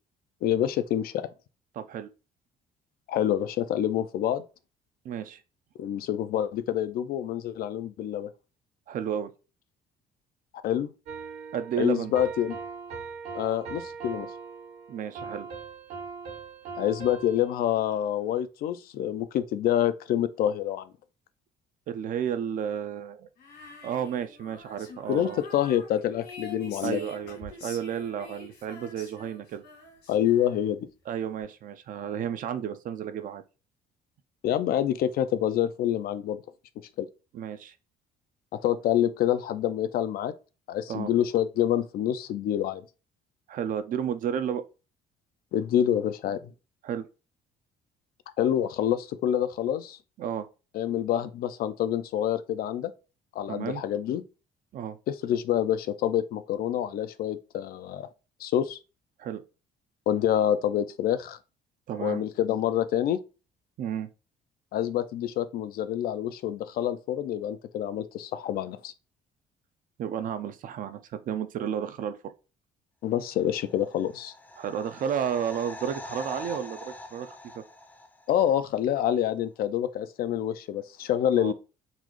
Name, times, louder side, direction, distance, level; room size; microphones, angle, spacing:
voice 1, 0.4-1.3 3.1-4.4 5.8-8.3 10.6-10.9 11.8-12.6 13.3-14.3 16.8-20.9 25.1-27.0 30.1-30.9 34.4-36.4 37.0-37.1 38.6-40.3 40.7-42.8 45.5-46.4 48.4-50.0 50.7-52.9 53.4-54.2 55.1-58.1 58.4-58.8 60.1-61.4 62.0-63.2 64.7-68.9 73.0-74.3 78.3-81.5, left 10 dB, 65° left, 0.4 m, -27 dB
voice 2, 1.7-2.1 5.0-5.4 8.9-9.3 11.5-12.1 14.9-15.5 21.9-23.3 23.8-25.4 26.8-29.6 31.1-33.4 37.3-37.7 40.9-41.1 43.5-44.6 46.8-47.1 50.2-50.5 53.5-53.8 54.7-55.0 59.2-59.4 61.9-62.2 63.8-64.1 70.0-72.3 74.6-77.6 81.4-81.5, right 8 dB, 55° right, 0.5 m, -32 dB
sound 1, 11.1-18.4, right 5 dB, 85° right, 1.4 m, -41 dB
Female singing, 23.4-30.8, left 3 dB, 80° left, 2.0 m, -46 dB
sound 2, 73.7-78.6 78.8-78.9, left 2 dB, 10° left, 0.5 m, -43 dB
4.0 x 2.4 x 3.0 m
cardioid pair, 110°, 17 cm